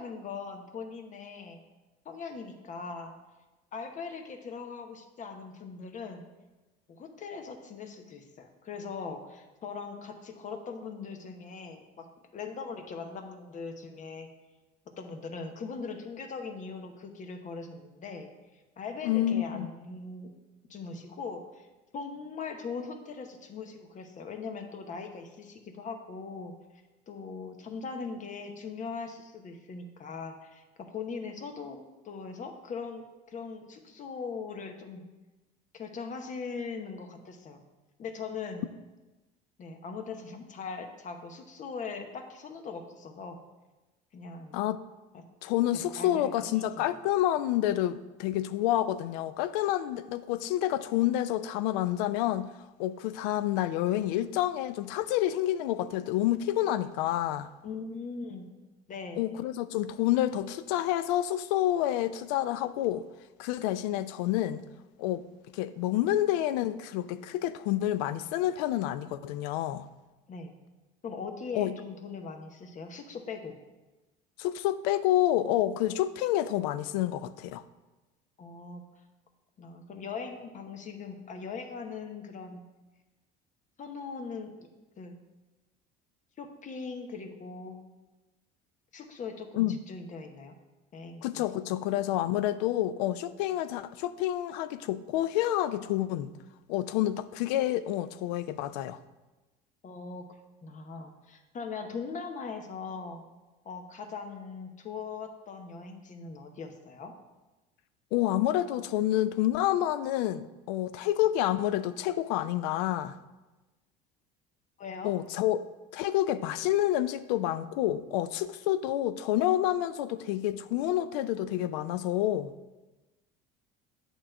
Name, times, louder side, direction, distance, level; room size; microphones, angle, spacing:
voice 1, 0.0-1.6 2.0-3.1 3.7-6.2 6.9-12.1 12.3-14.3 15.0-18.3 18.8-20.3 20.7-21.7 21.9-26.5 27.1-35.0 35.7-37.6 38.0-38.7 39.6-43.4 44.1-44.6 45.1-45.2 45.7-46.3 46.7-46.9 57.6-58.6 58.9-59.2 70.3-70.5 71.0-73.5 78.4-78.8 79.6-82.7 83.8-84.7 85.0-85.1 86.4-87.8 88.9-90.5 90.9-91.8 99.8-100.3 100.6-103.2 103.6-107.1 114.8-115.1, left 5 dB, 40° left, 1.0 m, -40 dB
voice 2, 19.0-19.7 44.5-44.8 45.4-52.5 52.8-57.5 59.2-63.0 63.4-64.7 65.0-65.3 65.5-69.9 71.5-71.7 74.4-77.6 89.6-89.8 91.2-96.3 96.7-99.0 108.1-113.2 115.0-115.7 115.9-122.5, left 13 dB, 80° left, 0.4 m, -28 dB
8.7 x 3.1 x 6.5 m
supercardioid pair, 95°, 21 cm